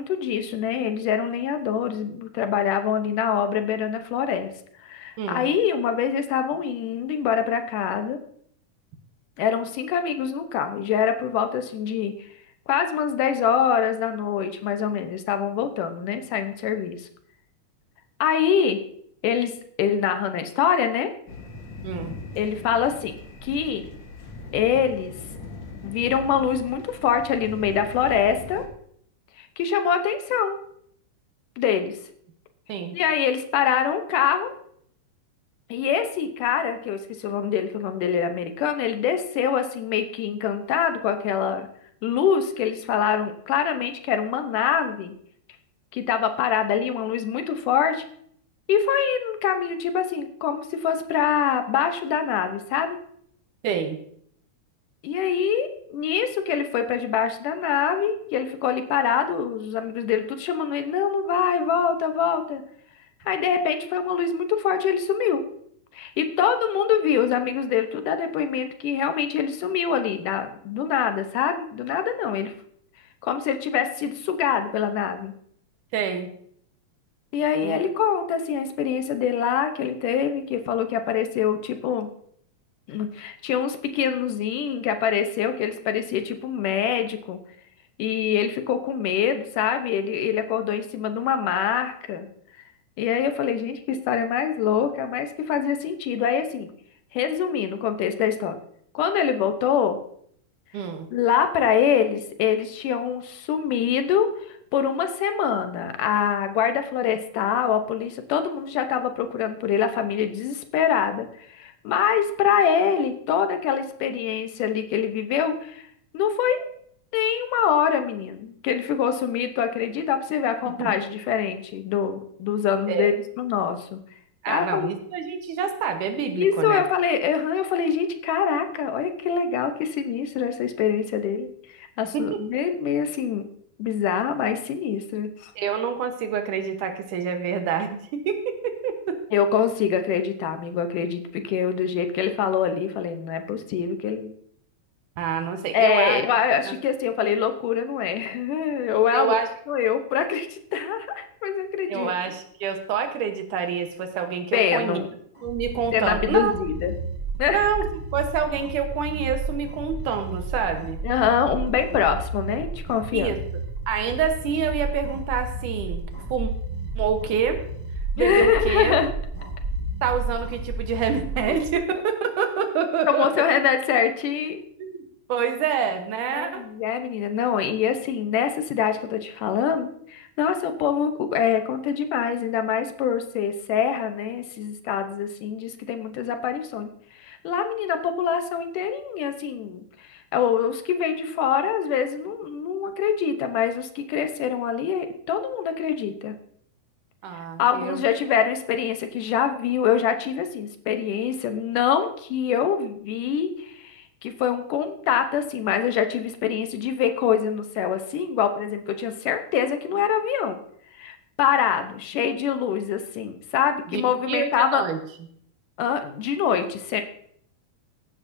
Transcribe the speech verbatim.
muito disso, né? Eles eram lenhadores, trabalhavam ali na obra beirando a floresta. Hum. Aí, uma vez eles estavam indo embora para casa, eram cinco amigos no carro, já era por volta assim de quase umas dez horas da noite, mais ou menos, eles estavam voltando, né? Saindo do serviço. Aí, eles, ele narrando a história, né? Hum. Ele fala assim, que eles viram uma luz muito forte ali no meio da floresta, que chamou a atenção deles. Sim. E aí eles pararam o carro, e esse cara, que eu esqueci o nome dele, que o nome dele era americano, ele desceu assim meio que encantado com aquela luz, que eles falaram claramente que era uma nave que estava parada ali, uma luz muito forte, e foi indo no caminho, tipo assim, como se fosse para baixo da nave, sabe? Sim. E aí, nisso que ele foi para debaixo da nave, que ele ficou ali parado, os amigos dele tudo chamando ele, não, não vai, volta, volta. Aí, de repente, foi uma luz muito forte e ele sumiu. E todo mundo viu, os amigos dele, tudo dá depoimento que realmente ele sumiu ali, da, do nada, sabe? Do nada não, ele, como se ele tivesse sido sugado pela nave. Sim. E aí ele conta, assim, a experiência dele lá, que ele teve, que falou que apareceu, tipo... Tinha uns pequenozinhos que apareceu, que eles pareciam tipo um médico. E ele ficou com medo, sabe? Ele, ele acordou em cima de uma marca. E aí eu falei, gente, que história mais louca, mas que fazia sentido. Aí assim, resumindo o contexto da história. Quando ele voltou, hum. lá pra eles, eles tinham sumido por uma semana. A guarda florestal, a polícia, todo mundo já estava procurando por ele, a família desesperada. Mas para ele, toda aquela experiência ali que ele viveu, não foi nem uma hora, menino, que ele ficou sumido. Tu acredita? Dá pra você ver a contagem uhum. diferente do, dos anos é. deles pro nosso. Ah, não, isso a gente já sabe, é bíblico, isso, né? eu falei, eu, eu falei, gente, caraca, olha que legal, que sinistro essa experiência dele. Assim, meio, meio assim, bizarra, mas sinistra. Eu não consigo acreditar que seja verdade. Eu consigo acreditar, amigo, eu acredito, porque eu, do jeito que ele falou ali, falei, não é possível que ele... Ah, não sei. É, eu, eu acho que assim, eu falei, loucura não é. Ou é eu acho que sou eu pra acreditar, mas eu acredito. Eu acho que eu só acreditaria se fosse alguém que Bem, eu conheço me contando. Não, não, se fosse alguém que eu conheço me contando, sabe? Uhum, um bem próximo, né? De confiança. Isso. Ainda assim, eu ia perguntar assim, fumou o quê? Bebeu o quê? Tá usando que tipo de remédio? Tomou seu remédio certinho? Pois é, né? É, menina. Não, e assim, nessa cidade que eu tô te falando, nossa, o povo é, conta demais, ainda mais por ser serra, né? Esses estados assim, diz que tem muitas aparições. Lá, menina, a população inteirinha, assim, os que vêm de fora, às vezes, não, não acredita, mas os que cresceram ali, todo mundo acredita. Ah, Alguns eu... já tiveram experiência que já viu, eu já tive assim, experiência, não que eu vi, que foi um contato assim, mas eu já tive experiência de ver coisa no céu assim, igual, por exemplo, que eu tinha certeza que não era avião, parado, cheio de luz assim, sabe? Que de movimentava... De noite. Ah, de noite, sempre.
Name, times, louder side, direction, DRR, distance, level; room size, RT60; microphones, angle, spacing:
voice 1, 0.0-4.5 4.8-8.2 9.4-12.3 12.7-17.1 18.2-18.8 19.2-21.1 22.4-23.2 23.4-23.9 24.5-25.1 25.8-28.6 29.4-30.6 31.6-32.0 32.9-34.5 35.7-41.7 42.0-45.1 45.9-48.0 48.7-53.0 55.0-62.6 63.3-65.4 65.9-72.5 73.2-75.3 77.3-82.1 82.9-87.4 88.0-92.3 93.0-96.7 97.1-98.6 98.9-100.0 101.1-115.9 116.1-116.7 117.1-124.0 124.5-124.9 126.2-133.4 133.8-135.5 139.3-144.3 145.7-149.3 149.7-152.1 154.5-155.1 155.9-156.9 157.4-157.7 161.0-163.3 168.2-169.1 171.5-171.6 173.1-174.6 176.3-196.4 197.6-210.6 211.0-214.8 215.8-217.0, left 8 dB, 85° left, 8 dB, 2.5 m, -24 dB
voice 2, 5.2-5.5 21.8-22.1 32.7-33.0 53.6-54.0 75.9-76.3 77.6-77.8 100.7-101.1 120.8-121.0 122.9-123.1 124.4-126.8 132.1-132.4 135.6-139.2 145.2-146.2 146.6-146.7 149.1-149.5 151.9-155.0 155.4-156.5 157.5-161.0 163.1-163.4 163.9-166.0 166.3-166.5 167.0-167.6 168.2-169.0 170.0-173.3 174.8-175.0 175.3-176.6 197.2-198.0 213.9-215.0, right 7 dB, 80° right, 6 dB, 2.7 m, -27 dB
sound 1, 21.3-28.7, left 3 dB, 50° left, 1.6 m, -40 dB
sound 2, 155.3-171.7, right 2 dB, 15° right, 1.3 m, -32 dB
15.5 x 9.7 x 2.7 m, 0.65 s
omnidirectional pair, 3.6 m